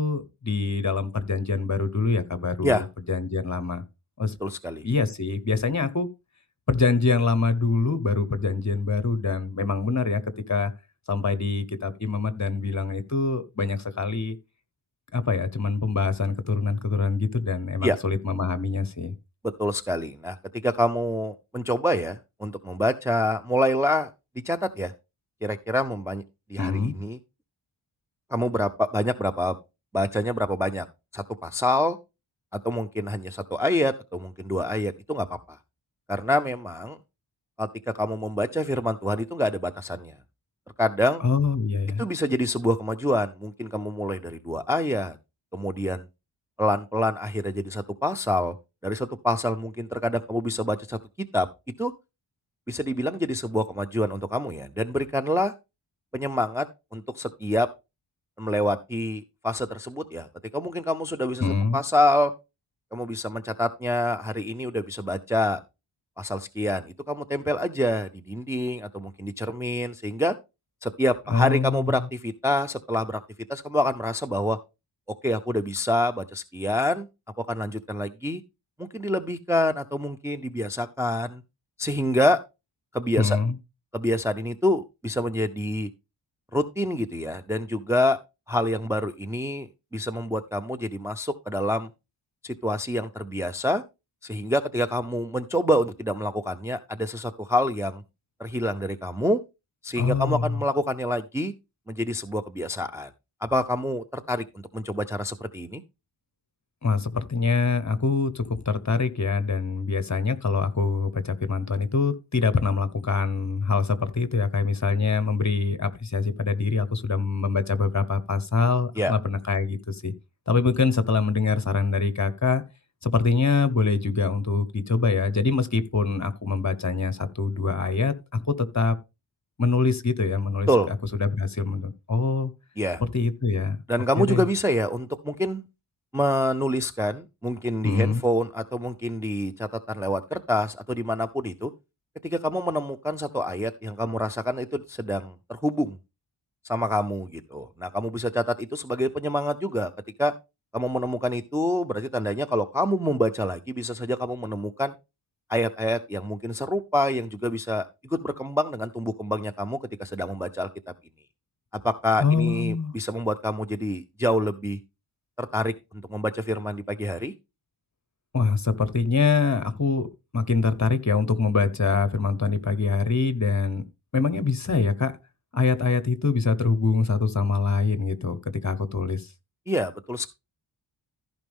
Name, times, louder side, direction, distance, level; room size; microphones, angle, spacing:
voice 1, 0.0-3.8 4.2-4.3 4.8-6.1 6.7-10.2 10.5-10.7 11.1-14.4 15.1-19.1 26.6-26.9 41.2-42.0 61.4-61.8 71.3-72.1 83.2-83.6 100.0-100.5 106.8-120.1 120.5-122.6 123.0-129.0 129.6-132.5 133.0-133.8 134.2-134.4 137.8-138.2 162.2-162.9 168.3-170.1 170.3-173.8 174.1-175.1 175.5-179.3, left 4 dB, 35° left, 1.0 m, -24 dB
voice 2, 4.4-4.8 17.8-18.0 19.6-24.1 24.4-24.9 25.4-26.2 26.5-27.2 28.3-29.6 29.9-30.9 31.1-32.0 32.5-35.6 36.1-37.0 37.6-37.7 38.0-40.1 40.8-41.2 42.0-45.2 45.5-46.1 46.6-48.5 48.8-51.0 51.3-51.5 51.8-51.9 52.7-55.5 56.1-56.7 56.9-57.7 58.4-60.3 60.5-62.3 62.9-65.6 66.2-70.3 70.8-73.2 73.5-74.6 75.2-77.1 77.4-78.4 78.8-81.4 81.8-82.4 82.9-83.4 83.9-85.9 86.5-88.2 88.5-89.7 89.9-91.9 92.4-93.8 94.2-98.0 98.4-99.4 99.8-101.5 101.9-103.1 103.4-105.8 119.0-119.1 130.7-130.9 132.8-133.0 133.9-135.7 136.1-141.7 142.2-146.0 146.6-149.9 150.2-150.3 150.7-154.9 155.5-160.7 161.8-164.8 165.4-167.3 179.7-180.3, equal, 5° right, 0.6 m, -27 dB
15.0 x 5.1 x 3.6 m
wide cardioid pair, 100°, 49 cm